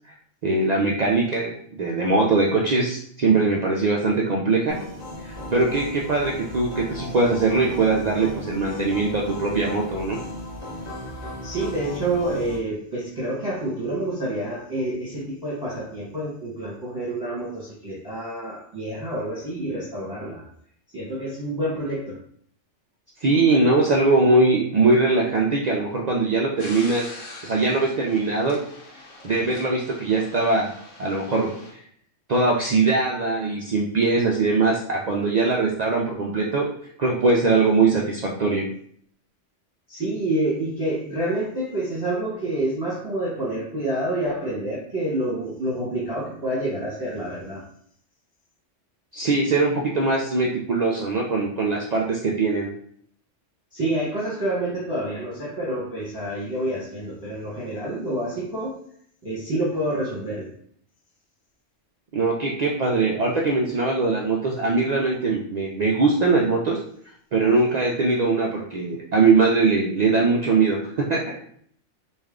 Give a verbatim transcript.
Eh, la mecánica de, de moto, de coches, siempre me pareció bastante compleja. Pero qué, qué padre que tú, que tú sí puedas hacerlo y puedas darle pues el mantenimiento a tu propia moto, ¿no? Sí, de hecho, eh, pues creo que a futuro me gustaría eh, ese tipo de pasatiempo, en, en plan coger una motocicleta vieja o algo así y restaurarla. Siento que es un buen proyecto. Sí, ¿no? Es algo muy, muy relajante y que a lo mejor cuando ya lo terminas, o sea, ya lo ves terminado, de haberlo visto que ya estaba a lo mejor toda oxidada y sin piezas y demás, a cuando ya la restauran por completo, creo que puede ser algo muy satisfactorio. Sí, eh, y que realmente pues es algo que es más como de poner cuidado y aprender que lo, lo complicado que pueda llegar a ser, la verdad. Sí, ser un poquito más meticuloso, ¿no? Con, con las partes que tienen. Sí, hay cosas que obviamente todavía no sé, pero pues ahí lo voy haciendo, pero en lo general, lo básico, eh, sí lo puedo resolver. No, qué, qué padre. Ahorita que mencionabas lo de las motos, a mí realmente me, me gustan las motos, pero nunca he tenido una porque a mi madre le, le da mucho miedo.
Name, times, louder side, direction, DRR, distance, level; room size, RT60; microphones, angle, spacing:
voice 1, 0.4-4.8 5.2-10.2 23.2-27.0 27.4-28.6 29.2-30.7 31.0-31.8 32.3-36.7 37.0-38.7 49.1-52.7 62.1-66.8 67.3-71.4, right 3 dB, 90° right, -2 dB, 0.3 m, -21 dB
sound 1, 4.7-12.6, left 1 dB, 40° left, 1.0 m, -36 dB
voice 2, 11.4-20.4 20.9-22.2 39.9-47.6 53.7-58.7 59.2-60.5, right 1 dB, 20° right, -7 dB, 0.9 m, -28 dB
sound 2, 26.6-31.7, left 2 dB, 80° left, 1.1 m, -43 dB
3.3 x 2.3 x 3.5 m, 0.64 s
omnidirectional pair, 1.3 m